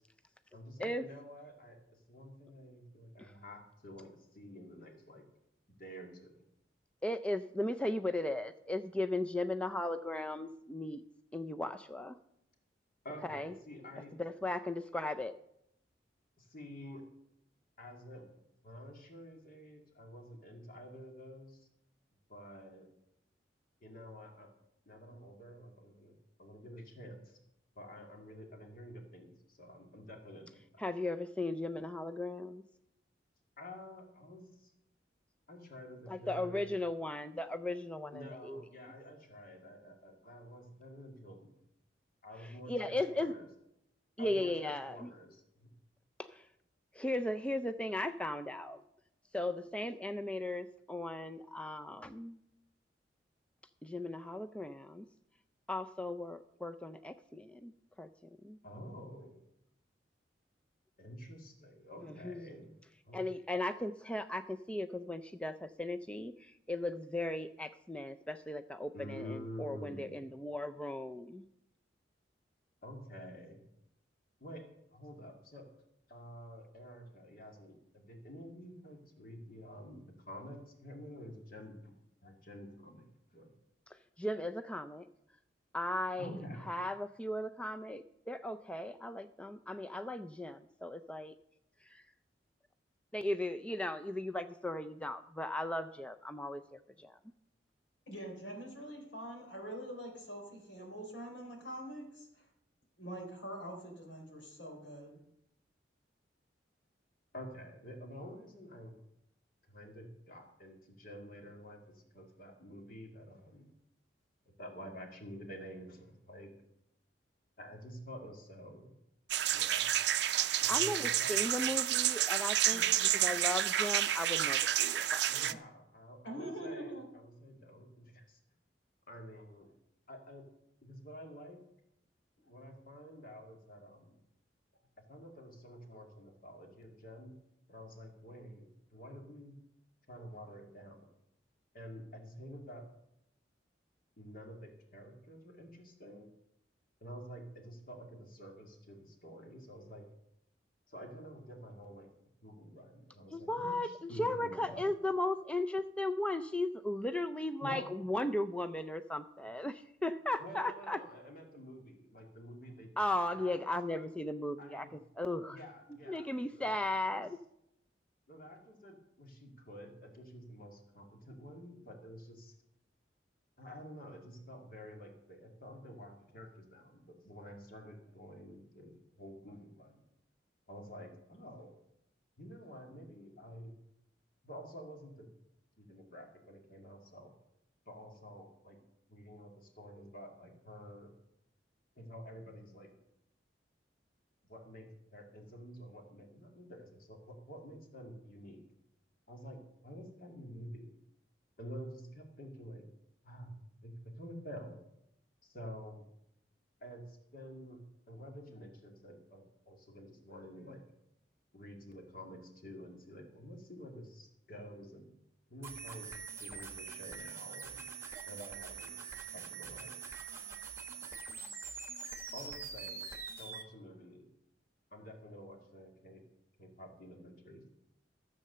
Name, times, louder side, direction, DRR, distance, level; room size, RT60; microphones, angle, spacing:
voice 1, 0.5-5.3 5.8-6.3 13.0-14.2 16.4-17.0 17.8-18.4 18.6-21.7 22.3-22.9 23.8-24.5 24.9-27.4 27.8-30.8 33.6-34.7 35.5-36.7 38.1-41.6 42.2-43.5 44.2-45.4 58.6-59.4 61.0-62.8 63.0-63.2 68.9-70.3 72.8-73.7 74.4-74.6 74.9-75.7 76.1-83.1 83.3-83.5 86.2-86.7 107.3-109.0 109.7-113.7 114.6-116.5 117.6-119.0 119.5-119.9 120.6-121.6 122.7-123.4 125.3-128.4 129.1-129.7 130.1-130.4 130.8-131.6 132.5-134.2 135.1-137.3 137.7-139.5 140.1-141.1 141.7-142.9 144.2-146.3 147.0-150.1 150.9-152.1 152.4-154.8 157.6-157.9 160.4-162.9 163.3-164.1 164.6-165.0 165.5-167.3 168.3-172.5 173.6-180.0 180.7-181.7 182.4-183.7 184.4-185.3 185.8-187.3 187.9-188.8 189.1-191.1 192.0-192.9 194.5-198.6 199.3-200.9 201.6-202.8 203.2-204.8 205.4-206.0 206.8-207.8 208.1-210.8 211.5-215.1 215.5-217.8 218.2-219.9 222.3-223.1 223.4-224.3 224.9-226.2 226.6-227.7, equal, 50° left, 3 dB, 2.2 m, -49 dB
voice 2, 7.0-11.0 11.3-12.2 13.2-13.5 14.2-15.4 30.8-32.6 36.1-38.6 42.7-43.3 44.2-45.1 46.2-46.4 46.9-48.8 49.3-52.4 53.8-55.1 55.7-57.7 58.0-58.1 58.4-58.6 62.0-62.6 63.1-71.4 84.2-85.1 85.7-86.3 86.7-91.3 91.9-92.0 93.1-97.2 120.7-122.8 123.2-125.4 153.3-161.0 163.0-164.9 165.2-165.6 166.1-167.4, left 1 dB, 5° left, 8 dB, 0.4 m, -37 dB
voice 3, 98.1-102.4 103.0-105.2 126.2-127.1, right 1 dB, 85° left, 1 dB, 3.6 m, -44 dB
sound 1, 119.3-125.5, right 12 dB, 65° right, 0.5 m, -30 dB
sound 2, 215.6-223.6, right 5 dB, 15° right, 1.3 m, -44 dB
14.0 x 7.5 x 6.7 m, 0.77 s
head